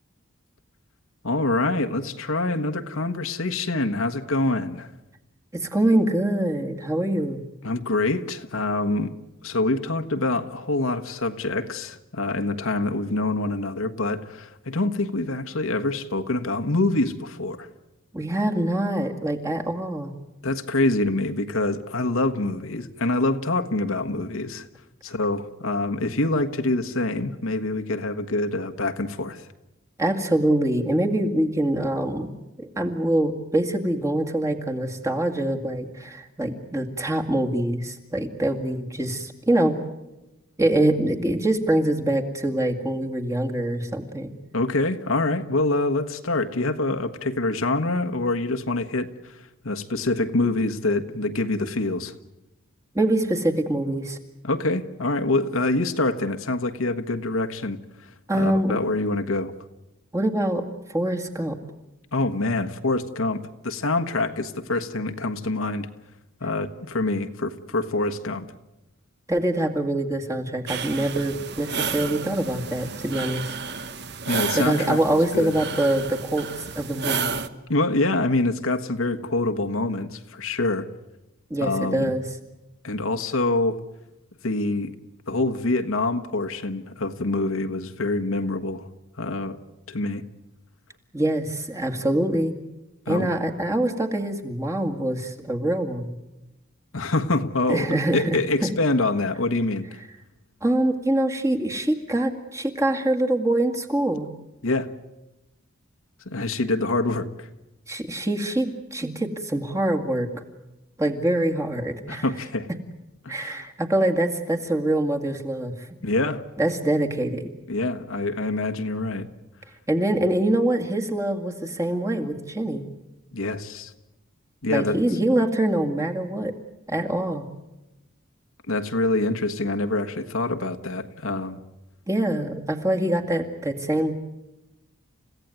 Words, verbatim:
All right, let's try another conversation. How's it going? It's going good. How are you? I'm great. Um, so we've talked about a whole lot of subjects uh, in the time that we've known one another, but I don't think we've actually ever spoken about movies before. We have not, like, at all. That's crazy to me because I love movies and I love talking about movies. So um, if you like to do the same, maybe we could have a good uh, back and forth. Absolutely. And maybe we can um I will basically go into like a nostalgia of like like the top movies like that we just, you know, it it, it just brings us back to like when we were younger or something. Okay, all right. Well, uh, let's start. Do you have a, a particular genre, or you just want to hit uh, specific movies that that give you the feels? Maybe specific movies. Okay, all right. Well, uh, you start then. It sounds like you have a good direction uh, about where Um, you want to go. what about Forrest Gump? Oh man, Forrest Gump. The soundtrack is the first thing that comes to mind uh, for me for for Forrest Gump. That did have a really good soundtrack. I've never necessarily thought about that, to be honest. Yeah, the Like I, I will soundtrack was always think good. about the the quotes of the movie. Well, yeah, I mean, it's got some very quotable moments for sure. Yes, it Um, does. and also the the whole Vietnam portion of the movie was very memorable uh, to me. Yes, absolutely. And Um, I, I I always thought that his mom was a real one. oh, e- e- expand on that. What do you mean? Um, you know, she she got she got her little boy in school. Yeah, she did the hard work. She she she she did some hard work, like very hard. Okay. I feel like that's that's a real mother's love. Yeah, That's dedicated. yeah, I, I imagine you're right. And then and, and you know what? His love was the same way with Jenny. Yes. Yeah, Like he that's he loved her no matter what at all. that's really interesting. I never actually thought about that. Um, Yeah, I feel like he got that that same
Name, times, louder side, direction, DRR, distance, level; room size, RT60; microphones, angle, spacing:
voice 1, 1.2-4.9 7.6-9.1 9.4-17.7 20.4-24.7 25.0-29.4 44.5-49.4 49.6-52.1 54.4-57.8 58.3-59.5 62.1-65.9 66.4-68.5 74.3-75.0 75.3-75.6 77.7-80.8 81.6-82.1 82.8-83.8 84.4-84.9 85.3-88.9 89.2-89.6 89.9-90.2 93.1-93.3 96.9-99.8 104.6-104.9 106.2-107.5 112.1-112.7 113.2-113.7 116.0-116.4 117.7-119.3 123.3-123.9 124.6-124.9 128.7-131.6, left 2 dB, 80° left, 6 dB, 1.4 m, -25 dB
voice 2, 5.5-7.4 18.1-20.1 30.0-32.3 32.6-39.8 40.6-44.3 52.9-54.2 58.3-58.8 60.1-60.6 60.9-61.6 69.3-73.5 74.5-77.4 81.5-82.3 91.1-92.5 93.1-96.1 97.7-98.7 100.6-104.3 107.9-110.4 111.0-112.3 113.3-115.9 116.6-117.5 119.9-122.8 124.7-126.5 126.9-127.5 132.1-134.1, right 1 dB, 15° right, 2 dB, 2.0 m, -24 dB
sound 1, 70.7-77.5, right 5 dB, 50° right, 1.2 m, -31 dB
30.0 x 16.0 x 9.5 m, 1.0 s
head